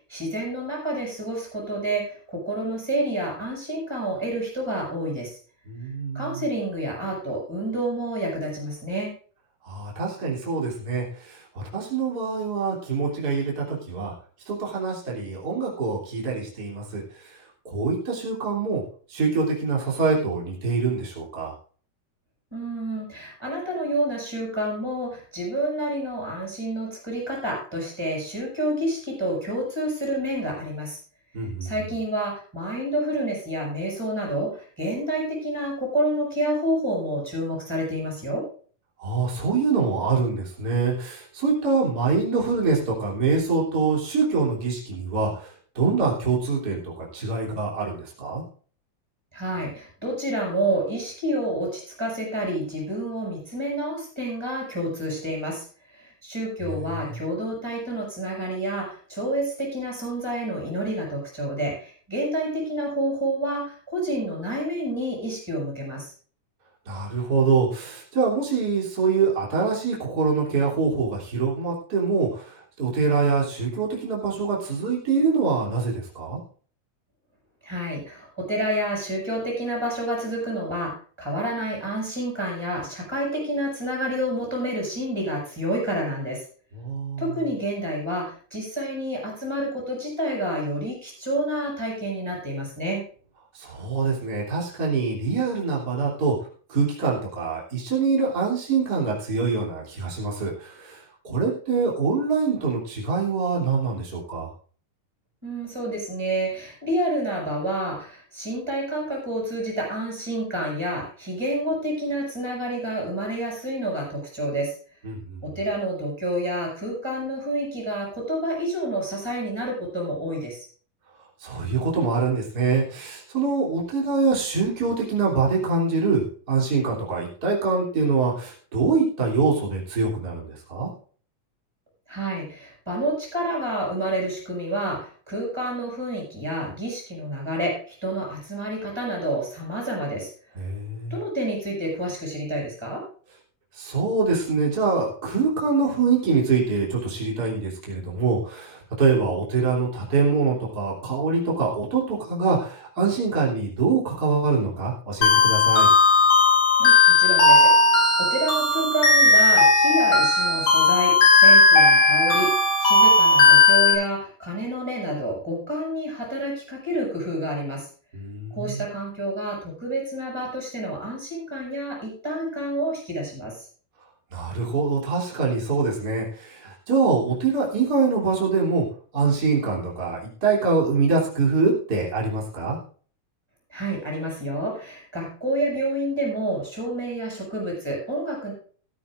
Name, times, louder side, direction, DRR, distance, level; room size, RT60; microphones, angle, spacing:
voice 1, 0.0-5.4 6.1-9.1 22.5-31.0 31.6-38.4 49.3-66.1 77.6-86.4 87.2-93.0 105.4-114.7 115.4-120.7 132.1-140.3 141.1-143.0 156.8-162.5 162.8-167.9 168.5-173.7 183.7-188.5, right 1 dB, 5° right, -3 dB, 7.3 m, -29 dB
voice 2, 5.7-6.4 9.6-14.1 14.5-17.4 17.7-18.8 19.1-21.5 31.3-31.7 39.0-48.4 56.9-57.1 66.9-76.4 86.8-87.3 93.5-96.4 96.7-104.5 115.0-115.4 121.4-130.9 140.6-141.2 143.7-155.9 168.1-168.8 174.3-178.8 179.1-182.8, right 4 dB, 30° right, -4 dB, 3.5 m, -24 dB
sound 1, 155.2-163.9, left 3 dB, 60° left, 5.0 m, -16 dB
14.5 x 13.5 x 2.6 m, 0.42 s
omnidirectional pair, 3.8 m